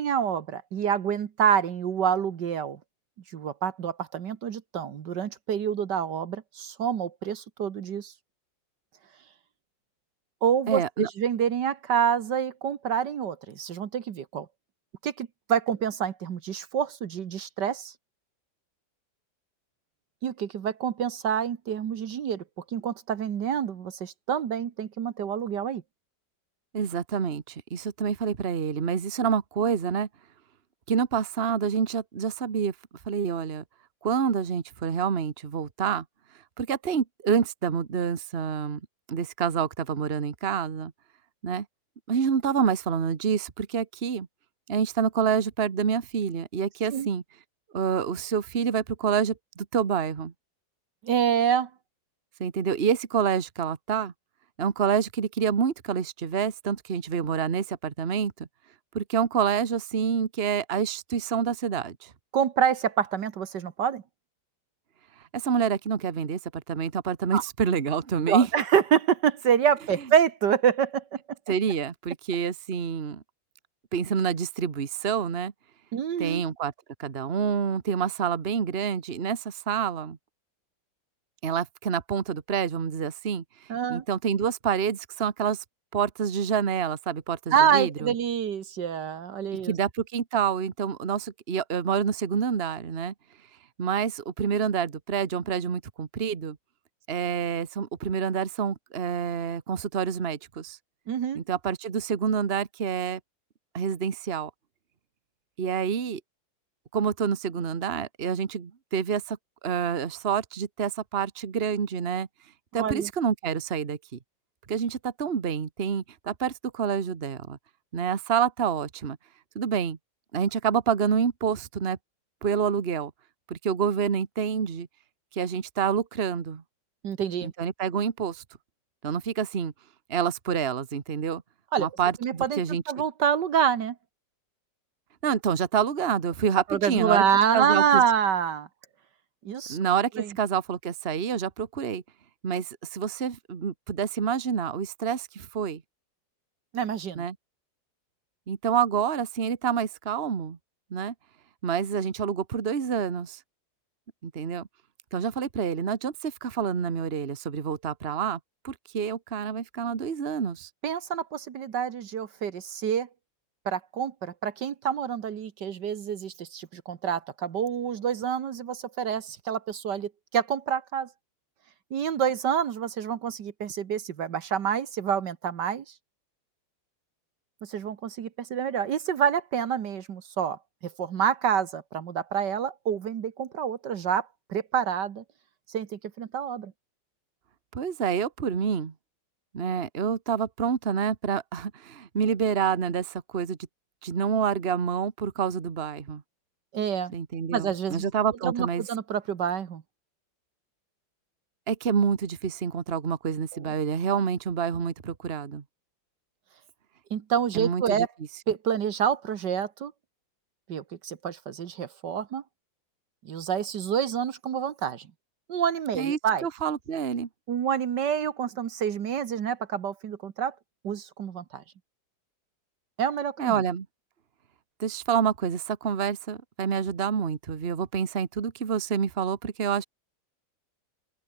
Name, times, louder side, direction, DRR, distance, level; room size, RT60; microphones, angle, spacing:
voice 1, 0.0-2.8 3.3-8.1 10.4-14.5 15.0-17.9 20.2-22.4 22.7-25.8 46.9-47.1 51.0-51.7 62.3-64.0 67.3-67.4 68.3-71.2 71.5-71.6 75.9-76.4 83.7-84.0 87.5-89.8 101.1-101.4 112.8-113.1 127.0-127.5 131.7-131.9 132.2-132.6 132.9-134.0 136.7-138.7 139.5-139.8 140.2-140.3 146.7-147.2 160.8-163.1 163.7-171.1 171.9-175.9 177.6-180.6 181.0-185.2 185.7-186.7 196.7-197.1 197.5-198.0 198.4-199.8 203.5-203.7 207.1-208.1 208.5-209.9 210.7-212.4 213.3-215.1 215.5-216.5 217.5-220.6 220.8-221.6 223.0-223.6, right 8 dB, 65° right, 1.7 m, -27 dB
voice 2, 10.7-11.1 26.7-30.1 30.9-32.7 33.1-33.6 34.0-36.0 36.6-38.8 39.1-40.9 41.4-41.6 42.1-44.3 44.7-47.2 47.7-50.3 52.4-54.1 54.6-58.5 58.9-62.1 65.3-68.5 71.5-73.2 73.9-75.5 76.2-76.7 77.0-80.2 81.4-83.4 83.9-85.6 85.9-88.1 89.6-93.1 93.8-96.6 97.1-100.8 101.3-103.2 103.7-104.5 105.6-106.2 106.9-109.4 109.6-112.3 112.7-114.2 114.7-117.6 117.9-119.2 119.5-120.0 120.3-122.0 122.4-123.1 123.5-124.9 125.3-126.6 127.4-128.4 129.0-129.7 130.1-131.4 131.8-132.8 135.2-137.2 137.5-138.0 139.7-142.0 142.4-145.8 147.1-147.4 148.5-150.6 150.9-151.1 151.6-153.4 154.2-154.7 155.1-160.7 187.7-188.9 189.5-193.6 194.0-196.2 197.1-198.8 201.7-205.6 207.5-208.0 215.9-217.3 223.4-223.9 224.8-229.8, right 7 dB, 35° right, 1.3 m, -27 dB
open air
omnidirectional pair, 2.0 m